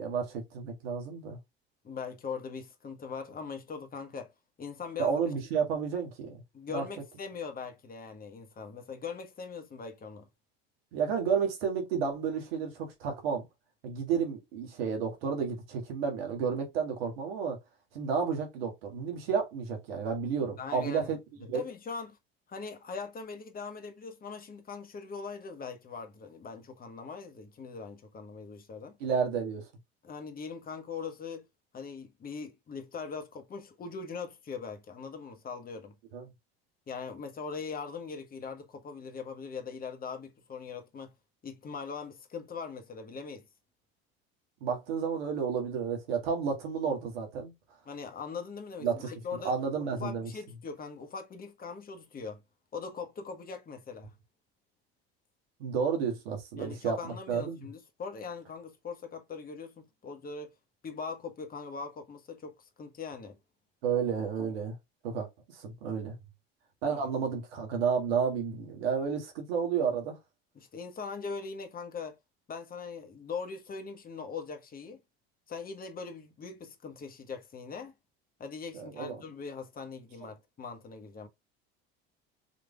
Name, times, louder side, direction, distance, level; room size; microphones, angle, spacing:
voice 1, 0.0-1.4 5.0-6.4 6.7-6.8 10.9-13.4 13.8-17.6 17.9-21.2 21.5-21.6 29.0-29.6 36.1-36.2 44.6-47.5 48.8-50.3 55.6-57.6 63.8-64.8 65.0-65.3 65.5-66.1 66.8-70.2 78.7-79.2, right 6 dB, 85° right, 2.0 m, -31 dB
voice 2, 1.8-4.3 4.6-5.2 6.5-10.3 20.6-21.1 21.5-22.2 22.5-29.0 30.0-31.5 31.7-35.9 36.9-41.1 41.4-43.4 47.9-49.5 49.9-52.4 52.7-54.1 56.6-60.5 60.8-63.4 66.9-67.0 70.5-72.2 72.5-75.0 75.5-77.9 78.4-81.3, left 5 dB, 30° left, 1.2 m, -41 dB
5.0 x 3.4 x 2.3 m
supercardioid pair, 90°, 30 cm